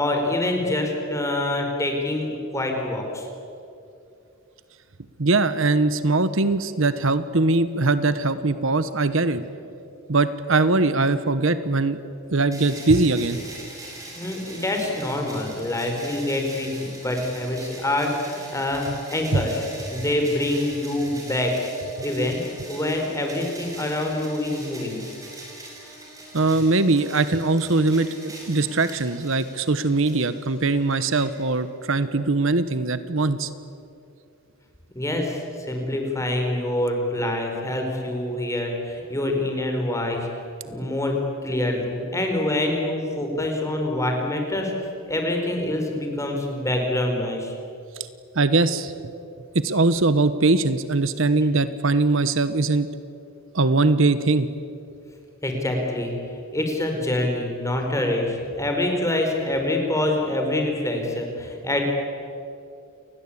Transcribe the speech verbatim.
or even just uh, taking quiet walks. Yeah, and small things that help to me help that help me pause, I get it. But I worry I will forget when life gets busy again. Mm, that's normal. Life will get busy, but habits are uh, anchors. They bring you back even when everything around you is moving. Uh, maybe I can also limit distractions like social media, comparing myself, or trying to do many things at once. Yes, simplifying your life helps you hear your inner voice more clearly. And when you focus on what matters, everything else becomes background noise. I guess it's also about patience, understanding that finding myself isn't a one day thing. Exactly. It's a journey, not a race. Every choice, every pause, every reflection, and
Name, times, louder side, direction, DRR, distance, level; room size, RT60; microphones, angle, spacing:
voice 1, 0.0-3.3 14.2-21.6 22.0-22.4 22.7-25.0 34.9-40.3 40.6-41.2 41.4-44.7 45.1-47.6 55.4-56.1 56.5-61.8, left 1 dB, 15° left, 2 dB, 4.3 m, -25 dB
voice 2, 5.2-9.4 10.1-12.0 12.3-13.4 26.3-33.5 48.3-48.9 49.5-52.9 53.5-54.5, right 3 dB, 65° right, 13 dB, 1.0 m, -21 dB
sound 1, 12.5-31.9, right 1 dB, 15° right, 5.7 m, -42 dB
29.0 x 20.5 x 8.6 m, 2.6 s
head